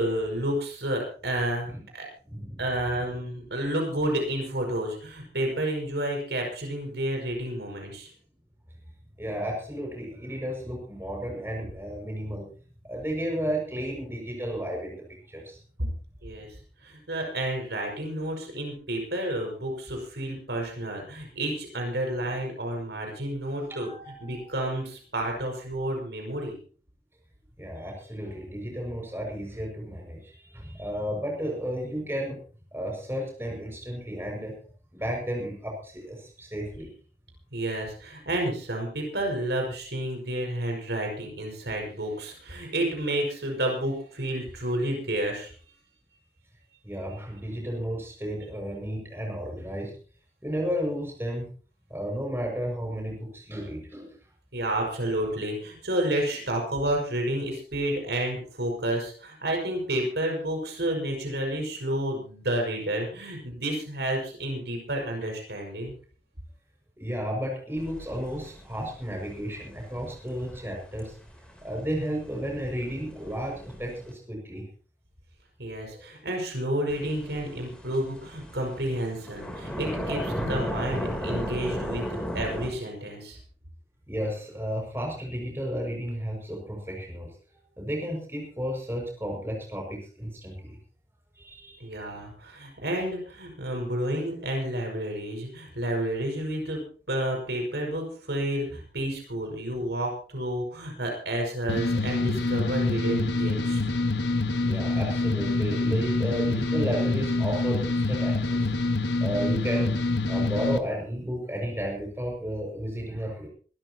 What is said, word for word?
uh, looks uh, uh, um, look good in photos. People enjoy capturing their reading moments. Yeah, absolutely. E-readers look modern and uh, minimal. Uh, they give a clean digital vibe in the pictures. Yes. Uh, and writing notes in paper uh, books feel personal. Each underline or margin note uh, becomes part of your memory. Yeah, absolutely. Digital notes are easier to manage, uh, but uh, uh, you can uh, search them instantly and uh, back them up sa- uh, safely. Yes, and some people love seeing their handwriting inside books. It makes the book feel truly theirs. Yeah, digital notes stayed uh, neat and organized. You never lose them, uh, no matter how many books you read. Yeah, absolutely. So let's talk about reading speed and focus. I think paper books uh, naturally slow the reader. This helps in deeper understanding. Yeah, but ebooks allows fast navigation across the chapters. Uh, they help when reading large texts quickly. Yes, and slow reading can improve comprehension. It keeps the mind engaged with every sentence. Yes, uh, fast digital reading helps uh, professionals. They can skip for such complex topics instantly. Yeah, and um, borrowing and libraries. Libraries with uh, paper book feel peaceful. You walk through uh, essays and discover hidden gems. Yeah, absolutely. Digi- uh, digital libraries offer instant access. Uh, you can uh, borrow an ebook anytime without uh, visiting a place.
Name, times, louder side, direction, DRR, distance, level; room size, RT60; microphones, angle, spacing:
voice 1, 0.0-2.1 2.6-8.1 15.8-15.9 16.2-16.5 16.8-23.9 24.2-26.6 37.5-45.5 54.5-65.9 75.6-83.4 91.8-96.8 97.1-103.8, right 1 dB, 75° right, 2 dB, 5.9 m, -30 dB
voice 2, 2.3-3.1 3.9-4.0 9.2-12.5 12.8-15.0 15.3-15.6 23.8-24.7 27.6-32.4 32.7-34.5 34.9-36.9 46.8-49.9 50.4-51.5 51.9-54.1 67.0-71.2 71.6-74.6 75.9-76.1 79.9-80.2 84.1-87.3 87.8-90.8 91.4-91.8 104.6-108.7 109.2-110.0 110.3-113.5, equal, 15° right, 0 dB, 6.2 m, -33 dB
Various Thunder Sounds, 67.8-74.1 76.9-82.7, equal, 5° left, 3.5 m, -36 dB
sound 1, 101.7-110.8, left 2 dB, 85° left, 1.4 m, -26 dB
25.0 x 13.0 x 3.0 m, 0.41 s
head